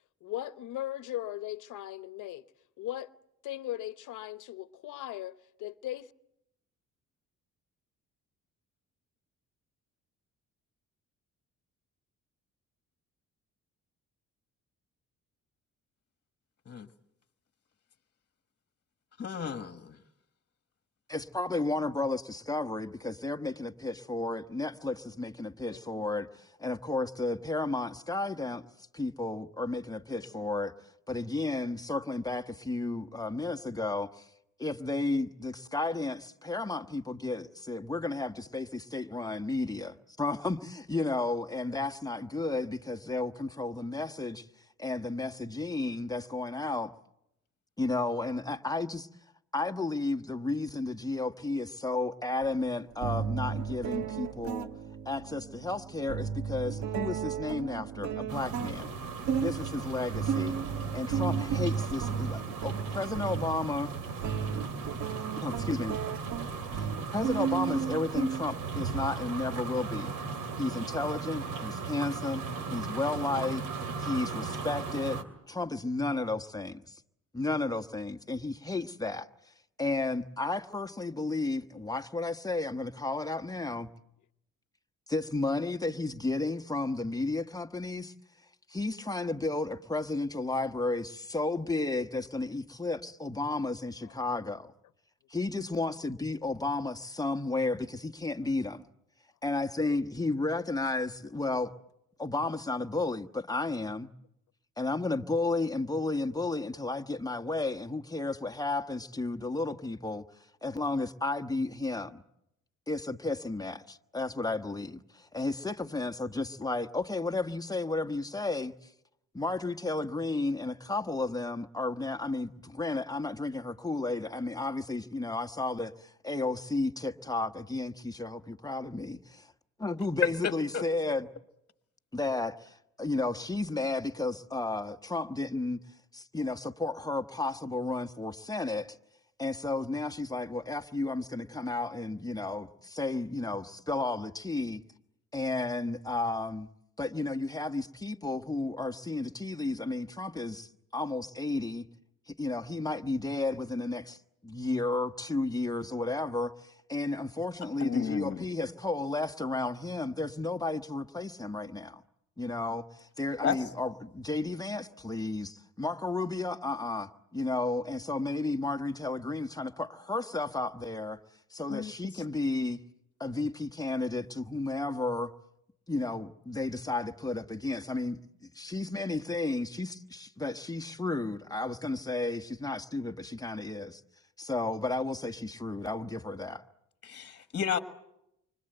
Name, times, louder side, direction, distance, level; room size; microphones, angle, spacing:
voice 1, 0.2-2.4 2.8-3.1 3.4-6.1 25.7-26.1 30.1-30.5 58.7-59.0 94.0-94.1, left 14 dB, 80° left, 1.0 m, -38 dB
voice 2, 19.2-20.0 130.4-131.1 157.8-158.5 163.4-163.6 171.7-172.2 187.0-187.8, left 7 dB, 35° left, 1.5 m, -33 dB
voice 3, 21.1-28.6 28.9-30.7 31.1-34.3 34.6-44.4 44.8-46.9 47.8-49.1 49.5-54.7 55.0-58.9 59.4-60.6 60.9-63.9 65.4-66.0 66.7-70.1 70.6-72.4 72.7-73.6 74.0-75.2 75.5-77.0 77.3-79.3 79.8-83.9 85.1-88.1 88.7-94.7 95.3-98.8 99.4-101.7 102.2-104.1 104.8-110.2 110.6-112.2 112.9-118.7 119.3-129.5 129.8-131.3 132.1-135.8 136.1-139.0 139.4-144.8 145.3-146.7 147.0-151.8 152.4-154.2 154.4-162.0 162.4-171.2 171.5-172.8 173.2-175.3 175.9-184.0 184.4-186.6, left 2 dB, 10° left, 1.3 m, -33 dB
sound 1, 52.4-52.5 53.0-68.9, right 7 dB, 70° right, 1.4 m, -34 dB
sound 2, 58.3-75.2, right 4 dB, 90° right, 3.0 m, -37 dB
29.5 x 25.0 x 8.0 m
cardioid pair, 90°, 30 cm